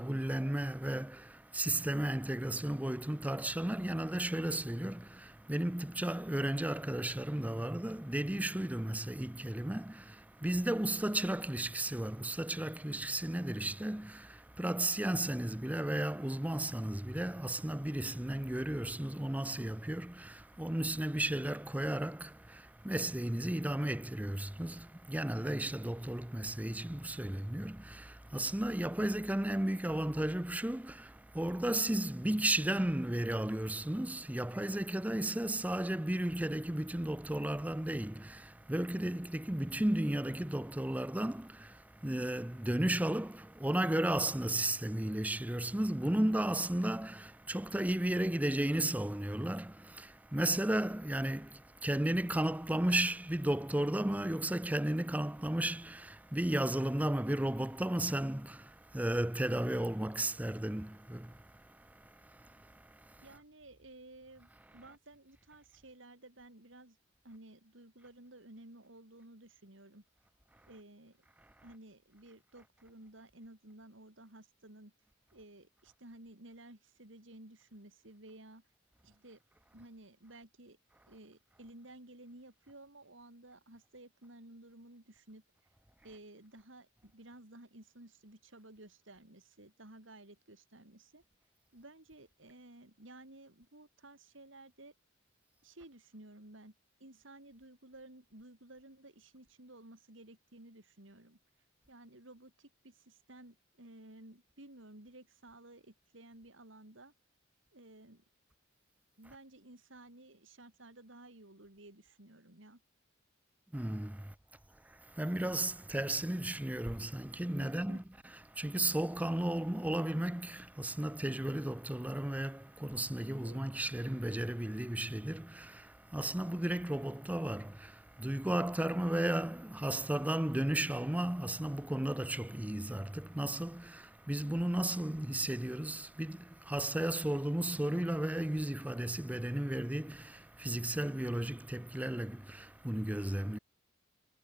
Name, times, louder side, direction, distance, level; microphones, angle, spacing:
voice 1, 0.0-63.4 64.7-64.9 109.3-109.4 113.7-114.3 114.9-143.6, right 1 dB, 10° right, 0.5 m, -34 dB
voice 2, 63.2-67.0 67.2-70.0 70.7-71.2 71.6-74.9 75.3-78.6 79.0-79.4 79.7-80.8 81.1-85.4 86.0-91.2 91.7-94.9 95.6-96.7 97.0-101.4 101.9-107.1 107.7-108.2 109.2-112.8 117.6-118.0 123.4-123.6, right 1 dB, 75° right, 3.8 m, -55 dB
head